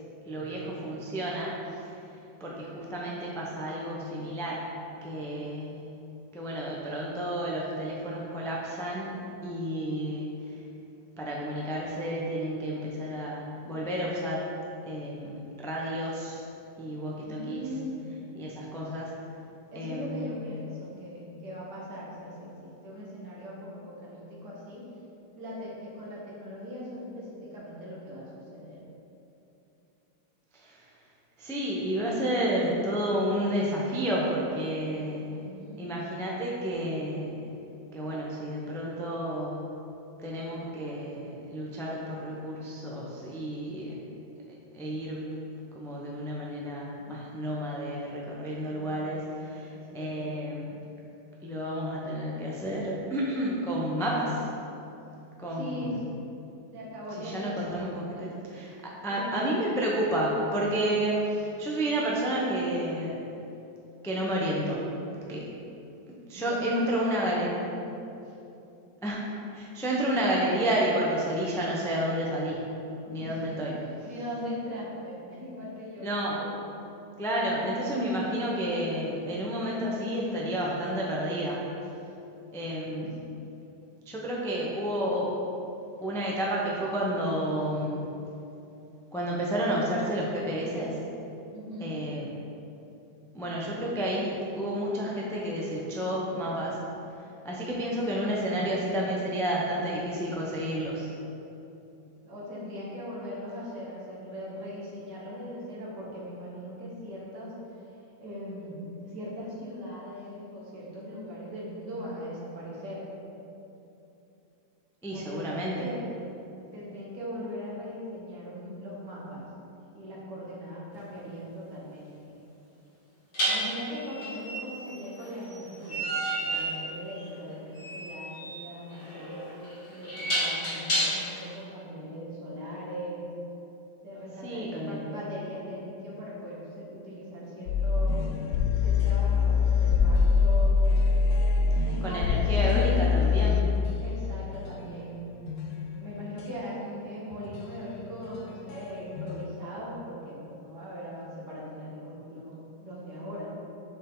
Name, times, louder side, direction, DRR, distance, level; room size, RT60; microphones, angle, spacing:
voice 1, 0.2-1.6 2.4-4.7 5.0-5.8 6.3-10.3 11.2-14.5 14.9-15.3 15.6-16.4 16.8-17.7 18.3-19.1 19.7-20.4 30.5-30.8 31.4-35.4 35.8-37.4 37.9-39.6 40.2-44.0 44.5-45.4 45.7-50.7 51.4-54.5 55.4-56.0 57.2-63.2 64.0-64.9 65.3-65.5 66.3-67.5 69.0-69.2 69.5-72.7 73.1-73.7 76.0-76.4 77.2-81.6 82.5-83.2 84.1-85.3 86.0-88.1 89.1-91.0 91.8-92.4 93.3-96.8 97.4-101.1 115.0-115.8 134.4-135.1 141.7-143.6, right 1 dB, 5° left, -4 dB, 0.4 m, -31 dB
voice 2, 2.9-3.3 17.3-18.1 19.7-24.8 25.4-28.8 35.3-36.0 49.6-50.1 55.5-56.0 56.7-57.7 58.2-58.4 59.1-59.5 66.3-67.7 68.2-68.4 69.9-70.5 73.2-73.7 74.0-76.1 76.4-76.6 91.5-92.0 98.5-98.9 102.1-107.5 108.2-113.0 115.1-116.0 116.7-119.4 119.9-122.3 123.5-126.0 126.3-129.5 129.9-133.3 134.0-138.3 138.8-140.8 141.8-143.1 144.0-145.3 145.9-153.6, equal, 70° right, -6 dB, 2.1 m, -39 dB
sound 1, 120.9-121.1 123.3-131.4, right 1 dB, 40° left, 2.1 m, -31 dB
sound 2, 137.7-144.9 145.5-146.6 147.3-149.5, left 5 dB, 70° left, 0.9 m, -25 dB
6.8 x 5.4 x 3.9 m, 2.8 s
omnidirectional pair, 1.8 m